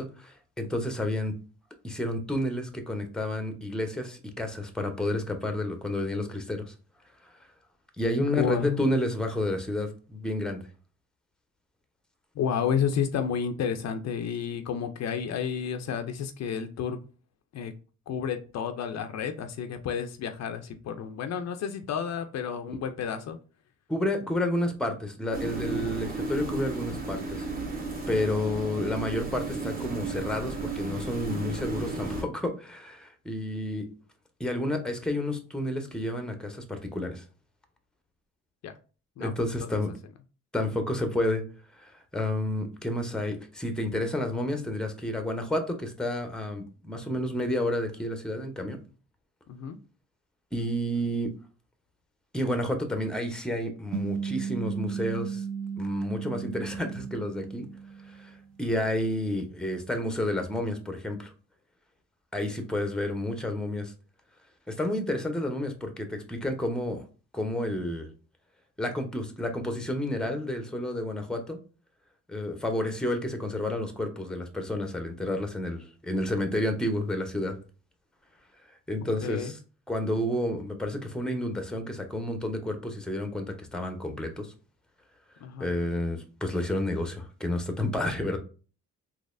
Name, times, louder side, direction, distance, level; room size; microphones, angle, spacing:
voice 1, 0.0-1.4 1.8-6.7 8.0-10.6 23.9-27.5 28.1-33.9 34.4-37.2 39.2-40.0 40.5-41.4 41.7-48.8 50.5-51.3 52.3-55.4 55.8-57.7 58.1-61.3 62.3-63.9 64.7-67.0 67.3-68.1 68.8-71.6 72.3-77.5 78.9-79.5 79.9-84.5 85.6-88.4, left 1 dB, ahead, 0.8 m, -30 dB
voice 2, 8.2-8.9 12.4-17.0 17.5-17.7 18.1-23.4 25.7-26.0 38.6-38.8 39.2-39.3 39.6-39.7 49.5-49.8 79.2-79.5 85.4-85.7, left 7 dB, 60° left, 0.5 m, -31 dB
sound 1, 25.3-32.2, right 3 dB, 30° right, 1.4 m, -34 dB
sound 2, 53.9-58.6, right 6 dB, 70° right, 0.9 m, -35 dB
4.0 x 2.8 x 2.5 m
cardioid pair, 90°, 30 cm